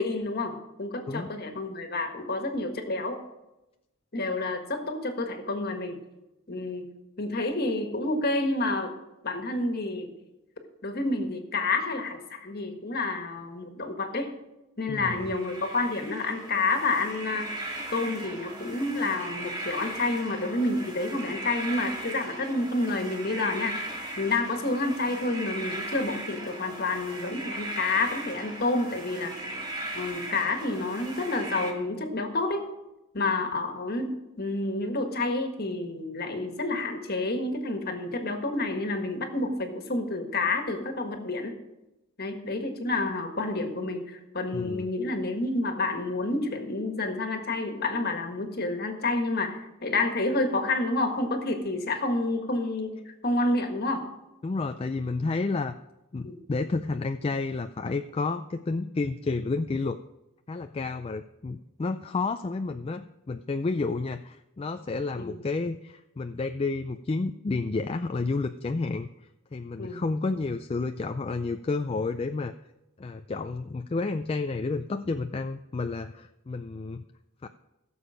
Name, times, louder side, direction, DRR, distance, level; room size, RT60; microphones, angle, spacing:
voice 1, 0.0-3.2 4.1-6.0 6.5-6.9 7.2-8.9 9.2-10.1 10.8-14.3 14.8-17.5 17.9-23.8 24.2-29.3 29.9-32.6 33.1-41.5 42.2-54.1 56.2-56.4 65.2-65.3 69.8-70.0, left 2 dB, 45° left, 5 dB, 1.6 m, -29 dB
voice 2, 14.9-15.3 44.5-44.9 54.4-55.7 56.1-60.0 60.5-69.1 69.5-72.5 73.0-77.0 77.4-77.5, left 3 dB, 25° left, 8 dB, 0.3 m, -30 dB
sound 1, 15.1-31.7, right 1 dB, 20° right, 1.9 m, -38 dB
16.0 x 7.1 x 5.0 m, 0.97 s
head